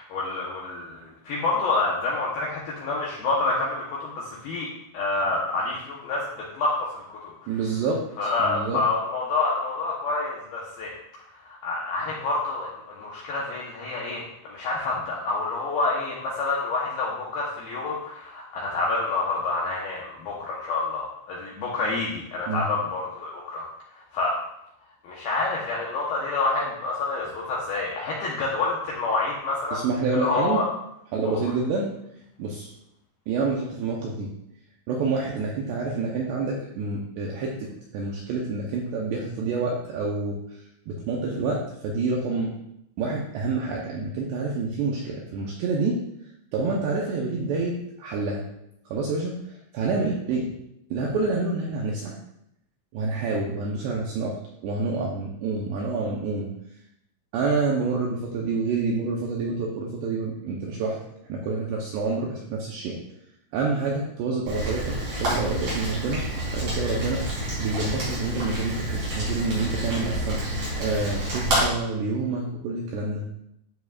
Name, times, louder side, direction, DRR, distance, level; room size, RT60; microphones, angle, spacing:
voice 1, 0.0-6.3 6.5-7.2 8.2-10.9 11.4-23.6 24.1-24.4 25.0-29.8 30.1-30.7 31.2-31.5, left 3 dB, 90° left, -4 dB, 2.1 m, -28 dB
voice 2, 7.5-8.8 22.5-22.7 29.7-30.6 31.1-31.9 32.4-32.7 33.3-34.3 34.9-37.7 37.9-42.5 43.0-46.0 46.5-47.7 48.0-48.4 48.9-50.5 50.9-52.1 52.9-54.3 54.6-56.5 57.3-61.0 61.3-63.0 63.5-66.2 66.5-67.3 67.6-70.4 70.8-73.2, right 3 dB, 85° right, -2 dB, 2.5 m, -28 dB
Rain, 64.5-71.6, right 1 dB, 30° right, 4.1 m, -28 dB
12.5 x 7.2 x 2.5 m, 0.78 s
omnidirectional pair, 6.0 m